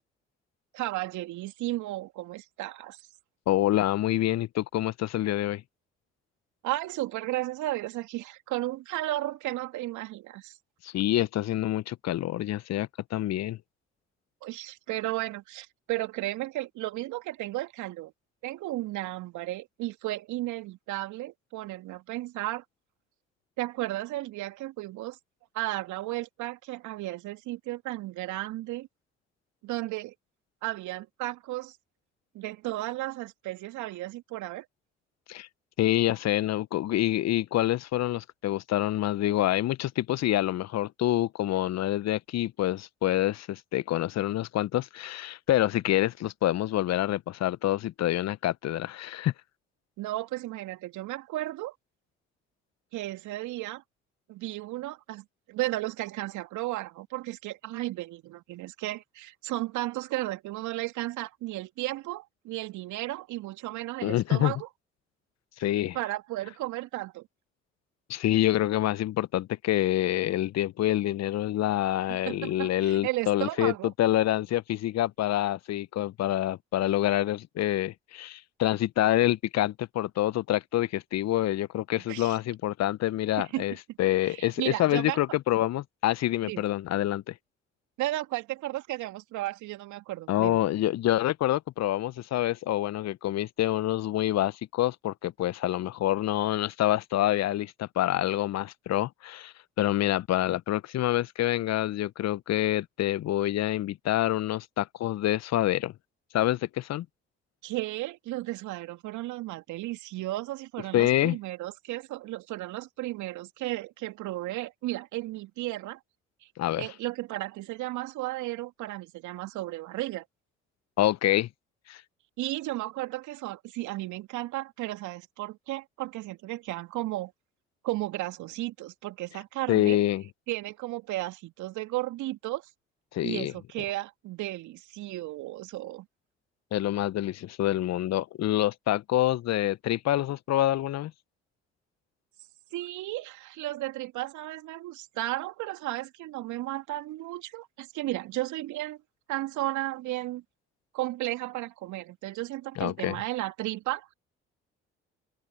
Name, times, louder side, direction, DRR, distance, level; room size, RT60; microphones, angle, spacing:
voice 1, 0.7-3.0 6.6-10.6 14.4-18.1 18.4-22.6 23.6-25.2 25.5-28.9 29.6-30.1 30.6-31.8 32.3-34.6 50.0-51.7 52.9-53.8 54.3-64.7 65.9-67.3 72.1-73.9 82.1-82.4 83.5-83.6 84.2-85.2 86.4-86.6 88.0-90.6 107.6-116.0 116.4-116.5 116.8-120.2 122.4-127.3 127.8-130.0 130.5-132.6 133.2-136.1 142.7-149.0 149.3-150.4 150.9-154.1, right 17 dB, 65° right, 2.6 m, -34 dB
voice 2, 3.5-5.6 10.8-13.6 35.3-35.5 35.8-49.3 64.0-64.5 65.6-66.0 68.1-87.3 90.3-105.9 106.3-107.1 110.9-111.4 116.6-116.9 121.0-121.5 121.9-122.0 129.7-130.2 133.1-133.5 136.7-141.1 152.8-153.2, left 14 dB, 55° left, 1.1 m, -27 dB
open air
figure-of-eight pair, 50°, 32 cm